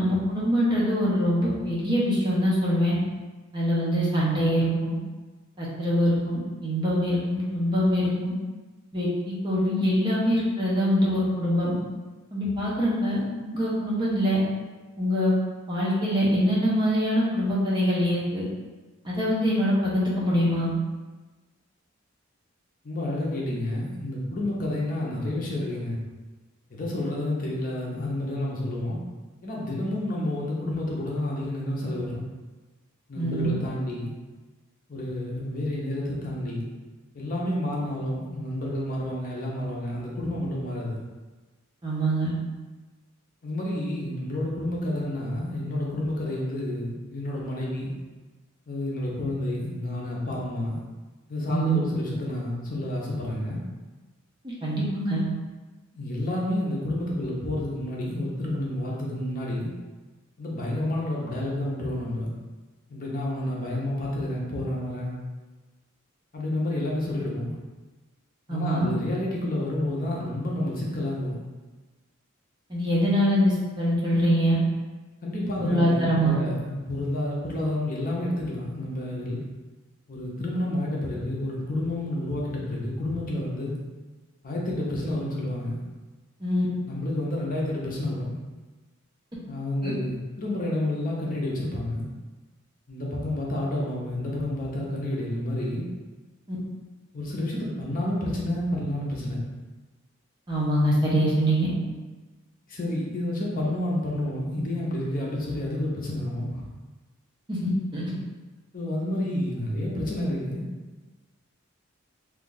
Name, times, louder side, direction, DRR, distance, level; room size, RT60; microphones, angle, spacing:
voice 1, 0.0-3.0 3.5-5.0 5.6-8.3 8.9-11.7 12.3-14.4 15.0-15.3 15.7-18.5 19.0-20.7 33.2-33.5 41.8-42.3 51.5-51.8 54.4-55.2 68.5-68.9 72.7-74.6 75.6-76.4 86.4-86.7 89.8-89.9 96.5-96.6 100.5-101.7 107.5-108.1, equal, 20° right, -7 dB, 0.7 m, -24 dB
voice 2, 22.8-26.0 26.7-29.0 29.4-32.2 33.1-34.1 34.9-36.6 37.1-41.0 43.4-47.9 48.7-50.8 51.3-53.6 55.9-59.7 60.4-62.3 62.9-65.2 66.3-67.6 68.5-71.3 75.2-79.4 80.1-83.7 84.4-85.8 86.9-88.4 89.5-92.1 92.9-95.9 97.1-99.4 102.7-106.6 108.7-110.6, left 1 dB, 40° left, -3 dB, 0.7 m, -29 dB
2.6 x 2.4 x 3.8 m, 1.2 s
head